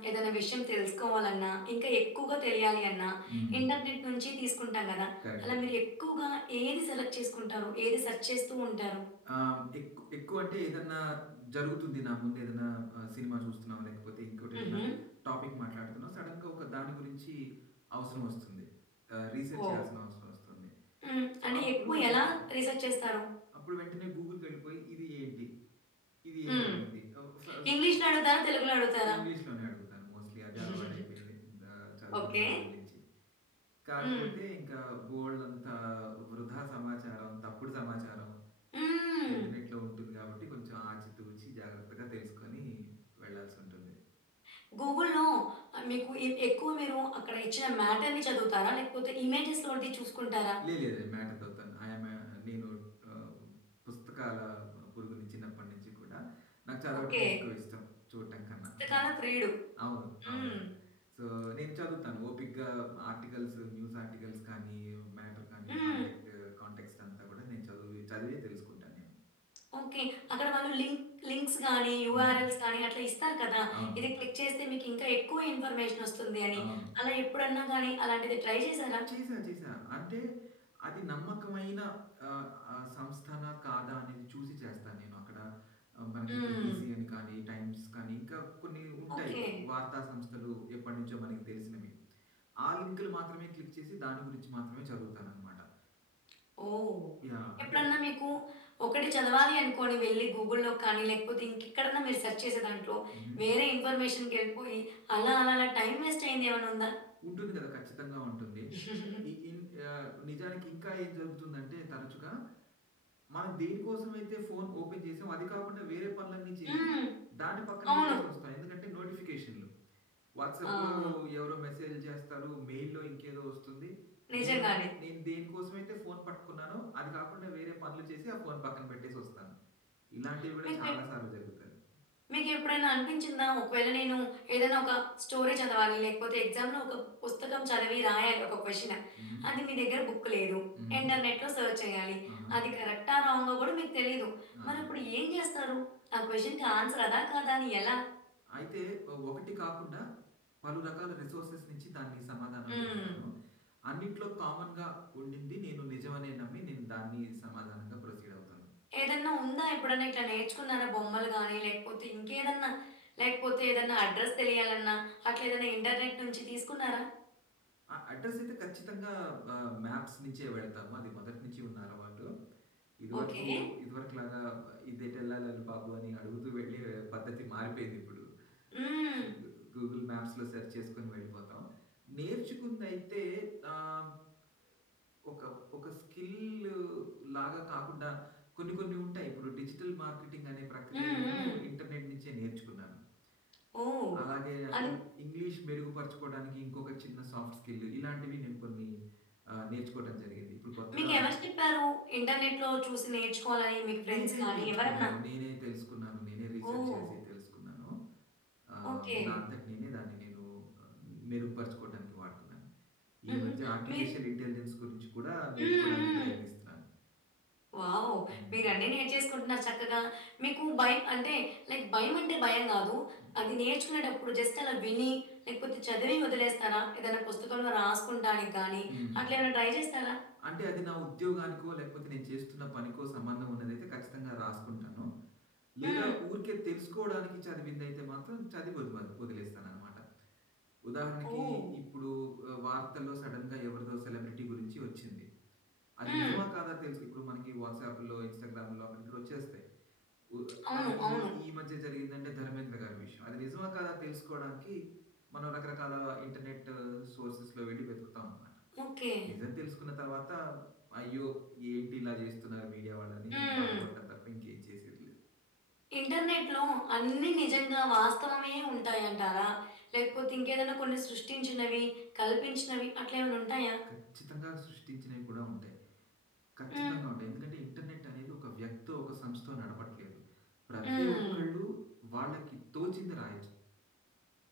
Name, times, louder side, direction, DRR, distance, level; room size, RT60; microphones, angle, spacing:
voice 1, 0.0-5.1 5.4-9.0 14.5-14.9 19.6-19.8 21.0-23.3 26.5-26.8 27.4-29.2 30.6-31.1 32.1-32.6 34.0-34.3 38.7-39.5 44.4-50.6 57.1-57.4 58.8-59.5 60.2-60.7 65.7-66.1 69.7-76.6 76.9-79.0 86.3-86.8 89.1-89.6 96.6-97.1 97.6-106.9 108.7-109.2 116.7-117.1 117.9-118.2 120.6-121.1 124.3-124.9 130.6-130.9 132.3-140.6 140.9-145.8 146.1-148.0 152.7-153.2 158.9-167.1 173.1-173.6 178.7-179.3 190.9-191.6 193.7-194.2 194.7-194.9 200.9-205.1 206.6-207.2 208.8-209.4 213.3-214.1 215.6-216.4 217.7-225.2 225.5-230.2 235.8-236.1 241.2-241.7 246.0-246.4 250.6-251.3 258.8-259.3 263.3-263.8 265.9-271.9 272.1-273.8 276.7-277.0 280.8-281.4, left 1 dB, 30° left, 1 dB, 2.9 m, -33 dB
voice 2, 3.3-3.7 5.2-5.4 9.2-17.5 17.9-18.6 19.1-20.7 21.4-22.3 23.5-25.5 26.2-27.7 29.0-32.8 33.8-38.4 39.3-42.9 43.2-43.9 50.6-53.5 53.8-57.8 58.1-59.0 59.8-60.6 61.2-66.0 66.3-69.1 72.1-72.4 73.7-74.0 76.5-76.9 79.1-91.9 92.5-95.5 97.2-97.8 103.1-103.4 107.2-108.7 109.1-112.4 113.3-116.9 117.3-119.7 120.3-123.9 124.3-129.5 130.1-131.7 139.1-139.4 140.7-141.1 142.2-142.6 144.5-144.9 148.5-150.1 150.6-153.3 153.8-158.7 167.9-172.4 173.0-178.6 179.1-181.6 182.0-184.1 185.2-193.0 194.1-199.0 199.4-201.3 204.0-208.0 208.7-212.7 213.2-216.8 218.3-218.7 223.2-223.3 228.9-229.3 230.4-235.1 235.8-239.9 240.8-245.2 246.0-249.6 250.3-254.8 255.3-258.5 259.3-260.6 260.9-265.1 273.9-275.7 276.6-280.1 280.7-283.5, equal, 60° right, -1 dB, 3.0 m, -42 dB
9.1 x 8.7 x 4.5 m, 0.68 s
head